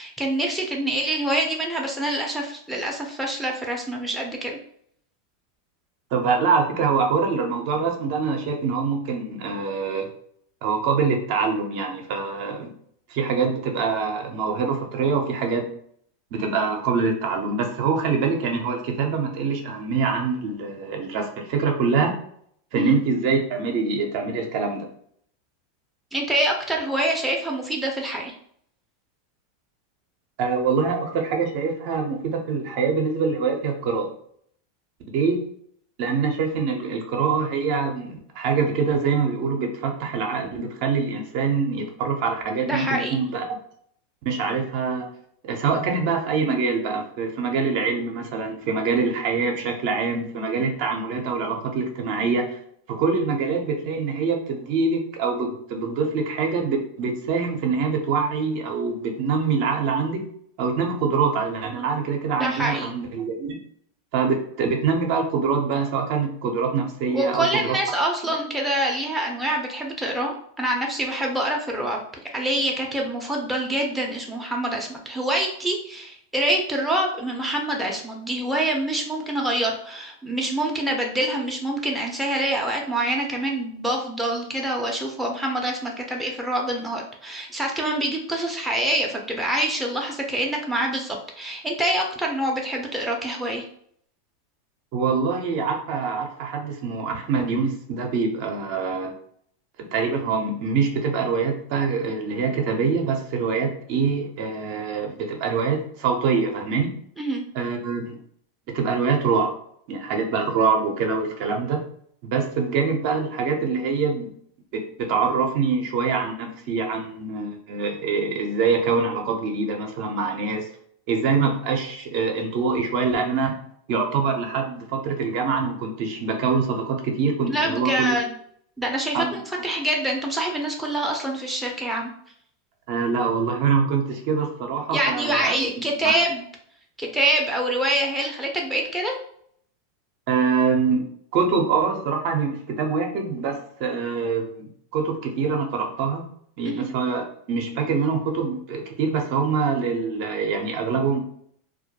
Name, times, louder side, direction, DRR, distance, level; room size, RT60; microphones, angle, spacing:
voice 1, 0.0-4.6 22.8-23.0 26.1-28.3 42.6-43.1 62.4-62.9 67.1-72.0 72.3-93.6 107.2-107.4 127.5-128.3 128.8-132.1 134.9-136.4 137.0-139.1 146.6-146.9, right 1 dB, 5° right, -1 dB, 0.5 m, -26 dB
voice 2, 6.1-10.1 10.6-12.7 13.1-15.7 16.3-22.2 22.7-24.9 30.4-34.1 35.1-35.4 36.0-43.4 44.3-45.1 45.4-52.6 52.9-60.3 60.6-63.6 64.1-67.8 94.9-99.1 99.8-106.9 107.5-108.2 108.7-109.6 109.9-111.8 112.3-114.3 114.7-120.7 121.1-123.5 123.9-128.2 129.1-129.4 132.9-136.2 140.3-141.0 141.3-144.4 144.9-146.2 146.6-151.2, right 5 dB, 55° right, 3 dB, 0.5 m, -24 dB
2.2 x 2.1 x 2.7 m, 0.65 s
hypercardioid pair, 115°, 0 cm